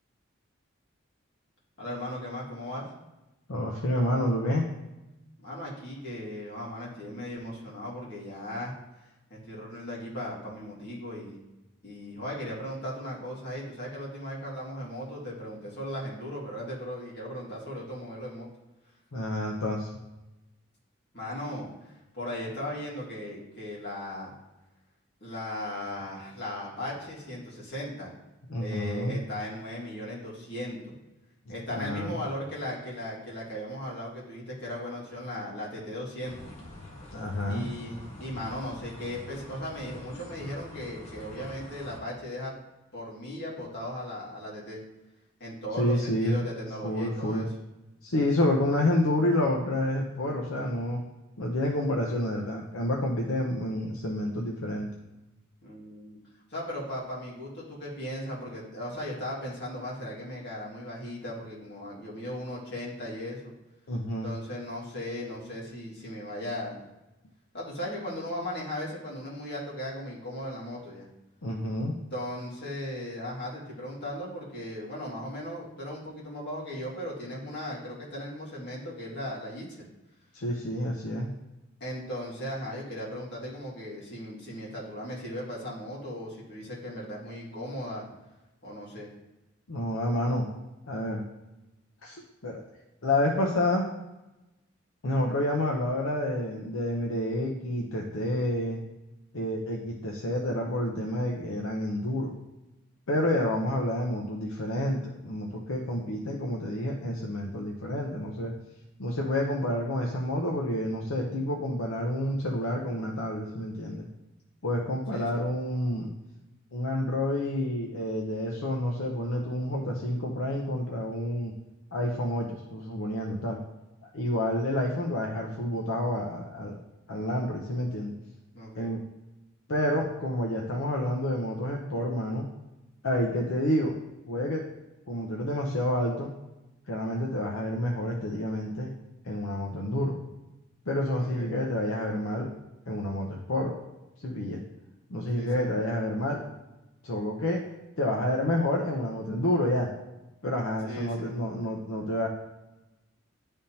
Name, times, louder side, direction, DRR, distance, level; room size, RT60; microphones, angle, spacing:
voice 1, 1.8-2.9 5.4-8.7 9.0-11.4 11.8-18.5 21.1-24.3 25.2-28.1 28.6-30.9 31.5-36.5 37.5-42.5 42.9-44.8 45.4-47.5 55.6-56.2 56.5-63.5 64.2-66.8 67.5-71.1 72.1-79.8 81.8-88.0 88.6-89.1 115.1-115.4 128.5-128.9 141.2-141.5 145.3-145.7 150.9-151.3, left 1 dB, 55° left, -5 dB, 1.9 m, -37 dB
voice 2, 3.5-4.7 19.1-19.9 28.5-29.2 31.7-32.1 37.1-37.6 45.8-46.4 46.8-47.5 48.0-51.0 51.4-54.9 63.9-64.3 71.4-71.9 80.3-81.3 89.7-90.5 90.9-91.3 92.0-92.6 93.0-93.9 95.0-98.8 99.3-102.3 103.1-108.5 109.0-114.1 114.6-116.1 116.7-121.5 121.9-123.6 124.0-126.8 127.1-128.1 128.8-129.0 129.7-132.5 133.0-134.0 134.3-134.6 135.1-136.3 136.9-138.9 139.2-140.2 140.9-142.5 142.9-143.7 144.2-144.6 145.1-146.4 147.0-147.6 148.0-149.9 150.4-152.3, left 1 dB, 80° left, -1 dB, 0.7 m, -29 dB
sound 1, 36.2-42.0, left 1 dB, 30° left, 1.1 m, -45 dB
10.5 x 3.5 x 2.8 m, 1.0 s
head